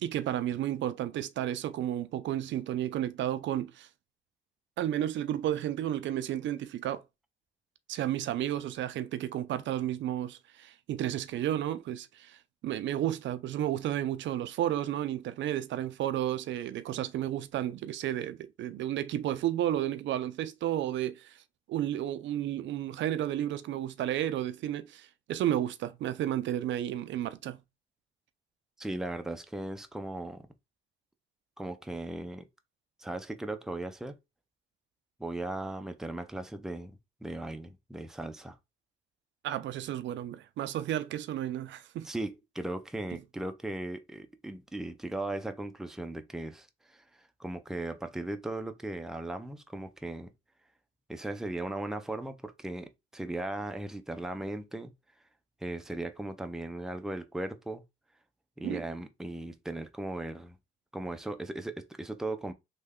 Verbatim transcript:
y que para mí es muy importante estar eso como un poco en sintonía y conectado con al menos el grupo de gente con el que me siento identificado, sean mis amigos o sea gente que comparta los mismos intereses que yo, ¿no? Pues me, me gusta, por eso me gustan también mucho los foros, ¿no? En internet, estar en foros eh, de cosas que me gustan, yo qué sé, de, de- de- de un equipo de fútbol o de un equipo de baloncesto o de un, li- un- un género de libros que me gusta leer o de cine. Eso me gusta, me hace mantenerme ahí en, en marcha. Sí, la verdad es que es como, como que, ¿sabes qué creo que voy a hacer? Voy a meterme a clases de, de baile, de salsa. Ah, pues eso es bueno, hombre. Más social que eso no hay nada. Sí, creo que, creo que eh, eh, he llegado a esa conclusión de que es como que a partir de todo lo que hablamos, como que esa sería una buena forma porque sería ejercitar la mente, eh, sería como también algo del cuerpo y, Mm. em, y tener como ver, como eso, ese- ese- esto- eso todo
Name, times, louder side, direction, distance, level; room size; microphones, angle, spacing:
voice 1, 0.0-3.9 4.8-7.0 7.9-21.4 21.7-27.6 39.4-42.1 43.1-43.2 58.6-58.8, right 12 dB, 70° right, 0.4 m, -32 dB
voice 2, 28.8-30.4 31.6-32.4 33.0-34.2 35.2-37.0 37.2-38.6 42.0-47.0 47.4-50.3 51.1-54.9 55.6-57.8 58.6-60.6 60.9-62.5, right 1 dB, ahead, 0.4 m, -37 dB
3.2 x 2.2 x 3.5 m
cardioid pair, 90°, 20 cm